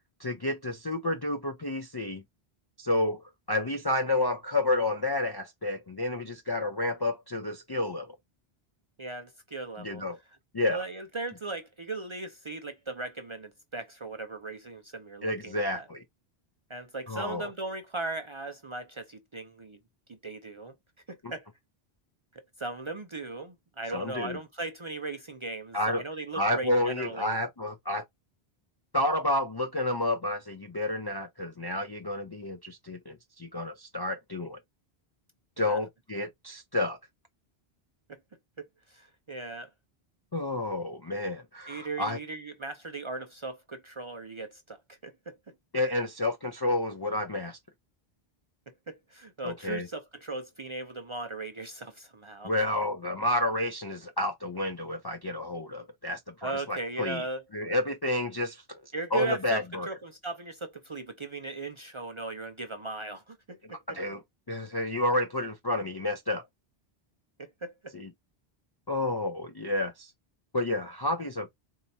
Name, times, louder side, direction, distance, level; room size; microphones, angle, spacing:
voice 1, 0.2-2.2 2.8-8.2 9.8-10.2 10.5-10.8 15.2-16.0 17.1-17.5 23.9-24.4 25.7-26.0 26.3-28.0 28.9-34.6 35.6-37.0 40.3-42.2 45.7-47.6 49.4-49.9 52.4-57.2 57.5-59.9 63.6-64.2 64.5-66.5 67.9-68.1 68.9-70.1 70.5-71.5, left 1 dB, 35° left, 0.4 m, -30 dB
voice 2, 9.0-10.0 10.7-15.9 16.7-19.8 20.1-20.7 21.1-21.5 22.3-27.4 35.6-35.8 38.1-38.2 38.6-39.7 41.7-45.4 48.9-52.5 56.4-57.4 58.9-63.8 67.4-67.9, right 3 dB, 40° right, 0.5 m, -38 dB
4.3 x 2.8 x 2.6 m
omnidirectional pair, 1.1 m